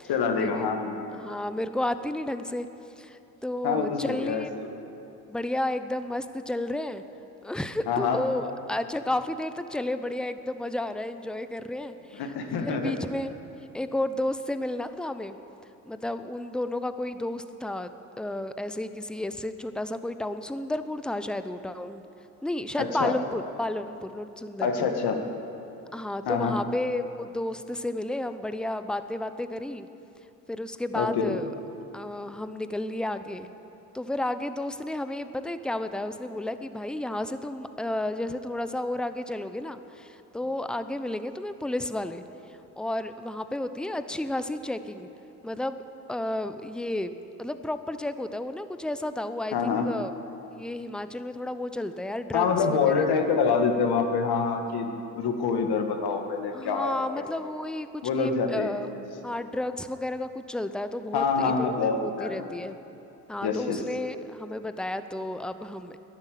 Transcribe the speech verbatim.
चला देगा, तो हाँ। हाँ मेरे को आती नहीं ढंग से, हाँ तो कुछ नहीं होता चलनी ऐसे। बढ़िया एकदम मस्त चल रहे हैं। हाँ तो हाँ। अच्छा काफी देर तक चले बढ़िया एकदम मजा आ रहा है एंजॉय कर रहे हैं। फिर बीच में एक और दोस्त से मिलना था हमें, मतलब उन दोनों का कोई दोस्त था, अ, ऐसे ही किसी ऐसे छोटा सा कोई टाउन, सुंदरपुर था शायद वो टाउन, नहीं शायद अच्छा पालमपुर, पालमपुर नॉट अच्छा सुंदरपुर। अच्छा। हाँ तो हाँ हाँ वहाँ पे हाँ। वो दोस्त से मिले हम, बढ़िया बातें बातें करी। फिर उसके बाद ओके। अ, हम निकल लिए आगे। तो फिर आगे दोस्त ने हमें पता है क्या बताया, उसने बोला कि भाई यहाँ से तुम अ, जैसे थोड़ा सा और आगे चलोगे ना, तो आगे मिलेंगे तुम्हें पुलिस वाले, और वहाँ पे होती है अच्छी खासी चेकिंग, मतलब अ, ये मतलब प्रॉपर चेक होता है वो ना, कुछ ऐसा था वो आई हाँ थिंक। हाँ ये हिमाचल में थोड़ा वो चलता है यार, हाँ, ड्रग्स मतलब बॉर्डर वगैरह टाइप का। का लगा देते हैं वहां पे, हाँ हाँ, कि रुको इधर, बताओ पहले क्या है हाँ वहाँ मतलब वही पे, कुछ वो ये लग जाते हैं अ, yes। हाँ ड्रग्स वगैरह का कुछ चलता है, तो हाँ बहुत हाँ इधर हाँ उधर हाँ, होती रहती है। हाँ तो यस यस। उसने हमें बताया, तो अब हम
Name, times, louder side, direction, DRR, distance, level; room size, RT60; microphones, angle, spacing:
voice 1, 0.1-0.9 3.6-4.7 7.9-8.2 12.1-12.9 22.8-23.2 24.6-25.2 26.3-26.6 30.9-31.3 49.5-49.9 52.3-57.3 58.0-58.8 61.1-62.4 63.4-63.8, left 5 dB, 60° left, 5 dB, 1.8 m, -26 dB
voice 2, 1.1-2.7 3.0-4.5 5.3-7.0 7.4-12.2 12.6-13.3 13.7-15.4 15.9-17.9 18.2-22.0 22.4-24.9 25.9-29.9 30.5-31.5 31.9-33.5 33.9-42.2 42.8-45.1 45.4-45.8 46.1-50.1 50.5-53.0 56.5-58.9 59.2-61.5 61.8-62.8 63.3-66.0, left 1 dB, ahead, 11 dB, 0.7 m, -32 dB
11.5 x 10.5 x 8.4 m, 2.8 s
hypercardioid pair, 60°, 44 cm